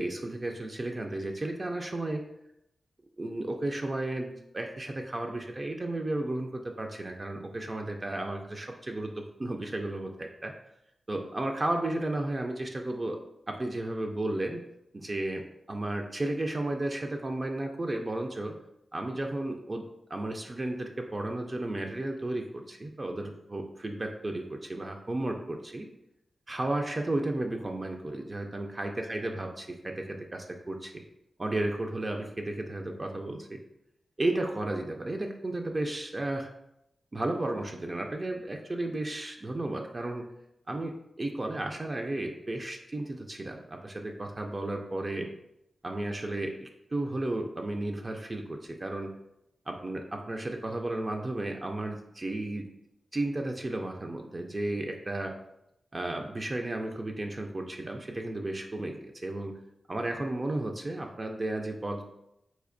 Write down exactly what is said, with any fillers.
School থেকে actually ছেলেকে আনতে যাই। ছেলেকে আনার সময় উম ওকে সময়ে একই সাথে খাওয়ার বিষয়টা, এটা মেবি আমি গ্রহণ করতে পারছি না। কারণ ওকে সময় দেয়াটা আমার কাছে সবচেয়ে গুরুত্বপূর্ণ বিষয়গুলোর মধ্যে একটা। তো আমার খাওয়ার বিষয়টা না হয় আমি চেষ্টা করব আপনি যেভাবে বললেন যে, আমার ছেলেকে সময় দেওয়ার সাথে কম্বাইন না করে বরঞ্চ আমি যখন ওদ আমার স্টুডেন্টদেরকে পড়ানোর জন্য ম্যাটেরিয়াল তৈরি করছি বা ওদের ও ফিডব্যাক তৈরি করছি বা হোমওয়ার্ক করছি, খাওয়ার সাথে ওইটা মেবি কম্বাইন করি। যে হয়তো আমি খাইতে, খাইতে ভাবছি, খাইতে, খাইতে কাজটা করছি। অডিও রেকর্ড হলে আমি খেতে, খেতে হয়তো কথা বলছি। এইটা করা যেতে পারে। এটা কিন্তু একটা বেশ আহ ভালো পরামর্শ দিলেন। আপনাকে অ্যাকচুয়ালি বেশ ধন্যবাদ। কারণ আমি এই কলে আসার আগে বেশ চিন্তিত ছিলাম। আপনার সাথে কথা বলার পরে আমি আসলে একটু হলেও আমি নির্ভার ফিল করছি। কারণ আপনা আপনার সাথে কথা বলার মাধ্যমে আমার যেই চিন্তাটা ছিল মাথার মধ্যে যে একটা আ বিষয় নিয়ে আমি খুবই টেনশন করছিলাম সেটা কিন্তু বেশ কমে গিয়েছে এবং আমার এখন মনে হচ্ছে আপনার দেয়া যে পদ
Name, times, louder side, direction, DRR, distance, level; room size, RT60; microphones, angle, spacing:
voice 1, 0.0-2.3 3.2-10.5 11.1-13.2 13.5-14.6 14.9-18.5 18.9-19.8 20.1-25.9 26.5-30.9 31.4-33.6 34.2-36.5 37.1-40.2 40.7-45.3 45.8-49.1 49.7-52.7 53.1-55.3 55.9-59.5 59.9-62.0, right 2 dB, 30° right, 3 dB, 0.3 m, -33 dB
4.2 x 2.6 x 2.5 m, 0.83 s
wide cardioid pair, 90°, 0 cm